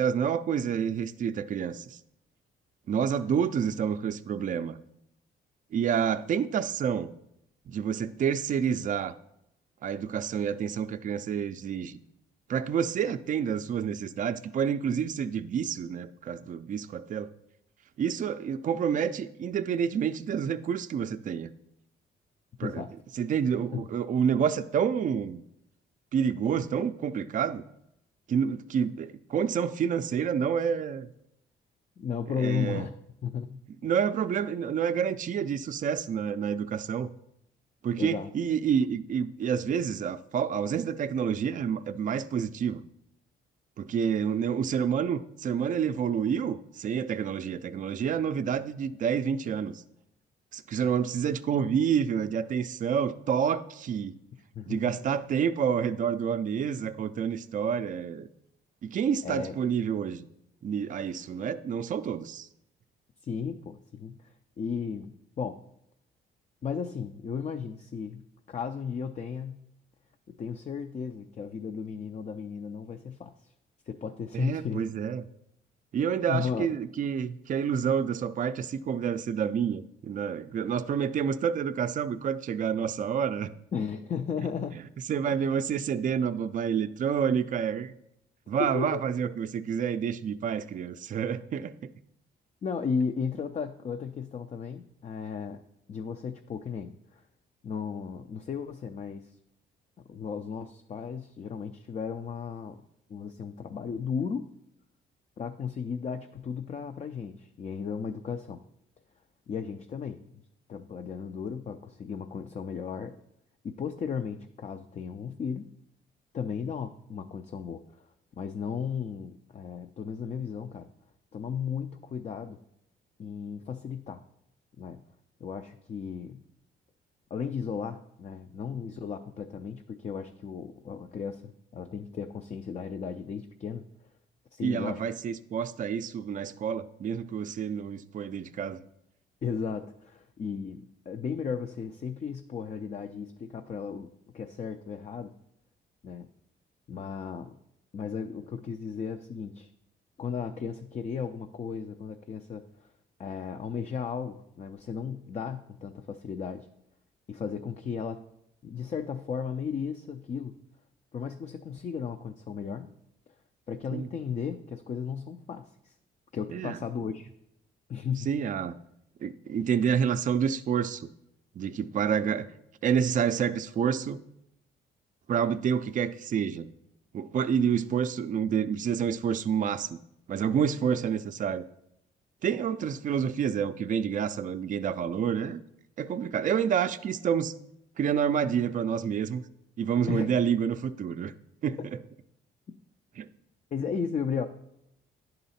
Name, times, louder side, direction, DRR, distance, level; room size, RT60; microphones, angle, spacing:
voice 1, 0.0-2.0 2.9-4.8 5.7-7.1 7.7-9.1 9.8-12.0 12.5-17.3 18.0-21.5 22.6-22.8 23.1-25.4 26.1-27.6 28.3-31.1 32.4-32.9 33.8-37.1 37.8-42.8 43.8-49.8 50.5-54.1 54.7-58.3 58.8-60.3 60.6-62.5 74.3-75.3 75.9-83.5 85.1-87.9 88.5-91.9 134.6-138.8 163.9-164.1 166.5-166.8 168.2-168.7 169.2-171.1 171.6-172.5 172.8-174.2 175.3-176.7 177.1-180.0 180.3-181.6 182.4-185.6 186.0-187.5 188.0-189.4 189.8-191.3 191.6-191.8 193.2-193.3, right 7 dB, 40° right, 10 dB, 0.4 m, -28 dB
voice 2, 32.0-32.9 33.2-33.6 38.0-38.3 54.5-55.0 59.2-59.5 63.2-65.6 66.6-69.6 70.3-73.5 73.9-74.8 76.3-76.7 83.7-84.8 88.6-89.0 92.6-95.6 95.9-97.2 97.6-99.3 100.1-102.8 103.1-104.5 105.4-108.6 109.5-110.4 110.7-113.1 113.6-115.7 116.3-118.1 118.4-120.9 121.3-122.6 123.2-124.2 124.8-125.0 125.4-126.4 127.3-133.9 134.5-135.1 139.4-144.1 144.3-145.3 146.0-146.3 146.9-147.6 147.9-149.7 150.2-152.9 153.2-156.7 157.3-158.2 158.6-160.6 161.1-162.9 163.7-165.9 166.3-167.3 167.9-168.3 190.1-190.4 193.7-194.5, left 6 dB, 35° left, 7 dB, 0.4 m, -35 dB
10.0 x 3.9 x 4.2 m, 0.79 s
cardioid pair, 90°, 20 cm